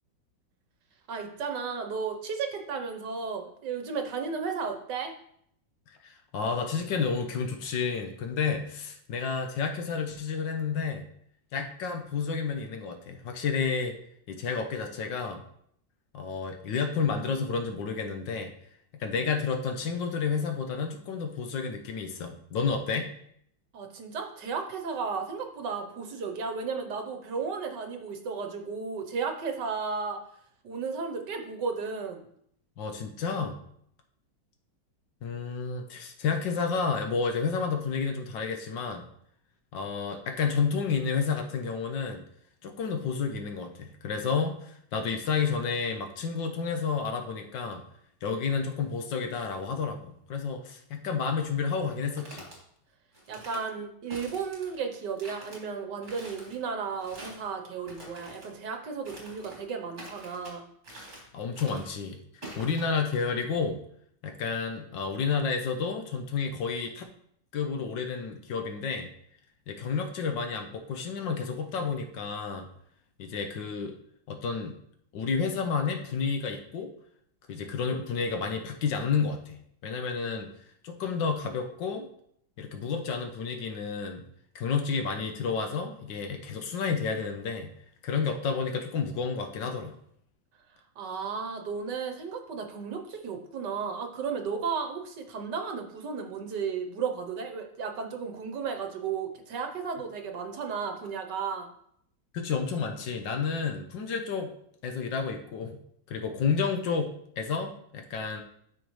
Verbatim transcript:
아, 있잖아. 너 취직했다면서 요즘에 다니는 회사 어때? 아, 나 취직했는데 너무 기분 좋지. 근데 내가 제약회사를 취직을 했는데 약간 보수적인 면이 있는 것 같아. 확실히 이 제약업계 자체가 어, 의약품을 만들어서 그런지 모르겠는데 약간 내가 들었던 친구들의 회사보다는 조금 더 보수적인 느낌이 있어. 너는 어때? 아, 진짜? 제약회사가 생각보다 보수적이야? 왜냐면 나도 병원에 다니고 있어가지고 제약회사 오는 사람들 꽤 보거든. 어, 진짜? 음, 제약회사가 뭐 이제 회사마다 분위기는 좀 다르겠지만 어, 약간 전통이 있는 회사 같은 경우는 조금 더 보수적이 있는 것 같아. 그래서 나도 입사하기 전에 막 친구 통해서 알아보니까 여기는 조금 보수적이다라고 하더라고. 그래서 약간 마음의 준비를 하고 가긴 했었지. 약간 일본계 기업이야? 아니면 완전히 우리나라 회사 계열인 거야? 약간 제약회사도 종류가 되게 많잖아. 아, 엄청 많지. 우리나라 계열이고 약간 어, 우리나라에서도 전통이 거의 탑급으로 오래된 기업인데 이제 경력직을 많이 안 뽑고 신입만 계속 뽑다 보니까 이제 그 어떤 우리 회사만의 분위기가 있고 그 이제 그런 분위기가 많이 바뀌지 않는 것 같아. 왜냐면은 조금 더 가볍고 이렇게 무겁지 않은 분위기는 경력직이 많이 들어와서 이게 계속 순환이 돼야 되는데 그런 게 없다 보니까 조금 무거운 것 같긴 하더라. 아, 너네 생각보다 경력직이 없구나. 아, 그러면 너가 혹시 담당하는 부서는 뭔지 물어봐도 돼? 왜- 약간 조금 궁금해가지고 제약회사도 되게 많잖아, 분야가. 그치, 엄청 많지. 나는 품질 쪽에서 일하고 있고, 그리고 공정 쪽에서 약간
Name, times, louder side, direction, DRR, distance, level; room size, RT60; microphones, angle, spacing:
voice 1, 1.1-5.1 23.7-30.2 30.6-32.3 53.3-60.7 91.0-101.7, right 5 dB, 65° right, 4 dB, 1.5 m, -34 dB
voice 2, 6.0-11.0 11.5-14.0 14.3-15.4 16.1-18.5 18.9-23.1 32.8-33.6 35.2-39.0 39.7-42.2 42.6-47.8 48.2-52.5 61.3-62.2 62.6-63.8 64.2-67.1 67.5-69.1 69.7-72.7 73.2-73.9 74.3-74.8 75.1-76.9 77.5-80.5 80.8-82.1 82.6-84.2 84.5-87.7 88.0-90.0 102.3-104.5 104.8-105.8 106.1-108.4, left 5 dB, 70° left, 5 dB, 1.5 m, -30 dB
sound 1, 51.9-52.6 53.1-53.6 54.1-54.8 55.2-55.6 56.0-56.6 57.0-57.5 57.8-58.5 59.1-59.6 60.0-60.5 60.8-61.3 61.5-62.0 62.4-62.8, right 1 dB, 35° right, 2.8 m, -46 dB
12.5 x 5.0 x 3.2 m, 0.69 s
omnidirectional pair, 2.1 m